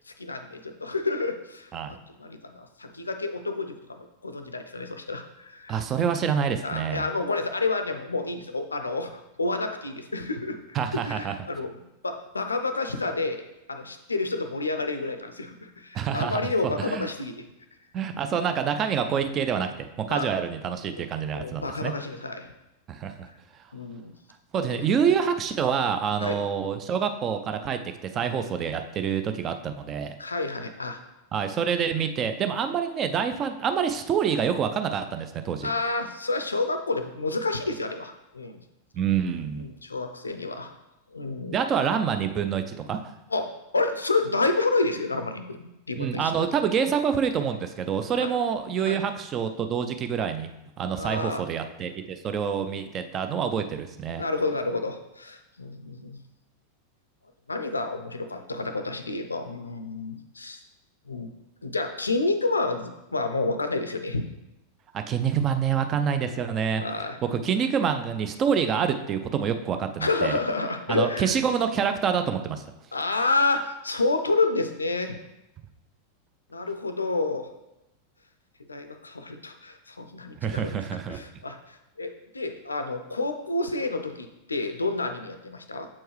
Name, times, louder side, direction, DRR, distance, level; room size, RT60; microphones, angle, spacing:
voice 1, 0.1-5.8 6.6-10.6 10.9-17.4 20.1-20.3 20.9-21.1 21.3-22.5 23.7-24.1 24.6-24.8 26.2-26.4 30.2-31.0 35.6-38.6 39.5-40.7 41.1-41.6 43.3-46.3 48.1-48.3 48.8-49.0 51.0-51.4 54.2-56.2 57.5-60.6 61.1-61.3 61.6-64.2 66.7-67.2 70.0-71.3 72.9-75.2 76.5-77.5 78.7-80.8 81.1-85.9, left 3 dB, 80° left, 8 dB, 0.4 m, -29 dB
voice 2, 5.7-7.0 10.7-11.3 15.9-17.1 17.9-21.9 22.9-23.3 24.5-27.8 28.1-30.1 31.3-35.7 38.9-39.7 41.5-43.0 45.9-50.5 50.8-54.2 64.9-66.8 67.3-70.4 70.9-72.6 80.4-81.2, right 7 dB, 30° right, 8 dB, 0.5 m, -27 dB
7.1 x 4.5 x 3.2 m, 0.94 s
figure-of-eight pair, 90°, 0 cm